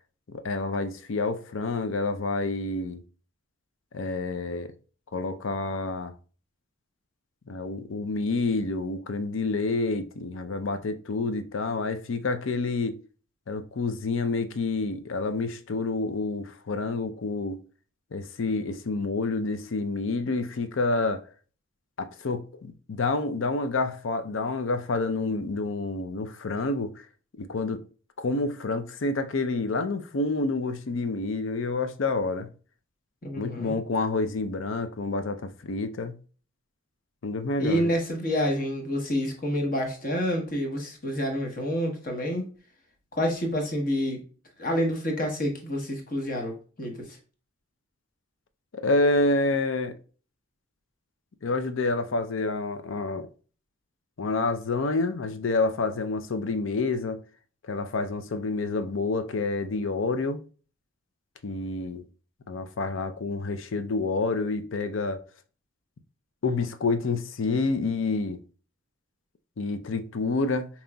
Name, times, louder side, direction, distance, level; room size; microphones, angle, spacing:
voice 1, 0.3-3.0 3.9-4.7 5.1-6.1 7.5-13.0 13.5-17.6 18.1-21.2 22.0-26.9 27.4-27.8 28.2-32.5 33.4-36.2 37.2-37.9 48.7-50.0 51.4-53.3 54.2-57.2 57.7-60.4 61.4-62.0 62.5-65.2 66.4-68.4 69.6-70.7, left 3 dB, 70° left, 0.5 m, -28 dB
voice 2, 33.2-33.8 37.6-42.5 43.1-44.2 44.6-47.2, equal, 40° left, 1.0 m, -28 dB
5.2 x 3.0 x 2.3 m
head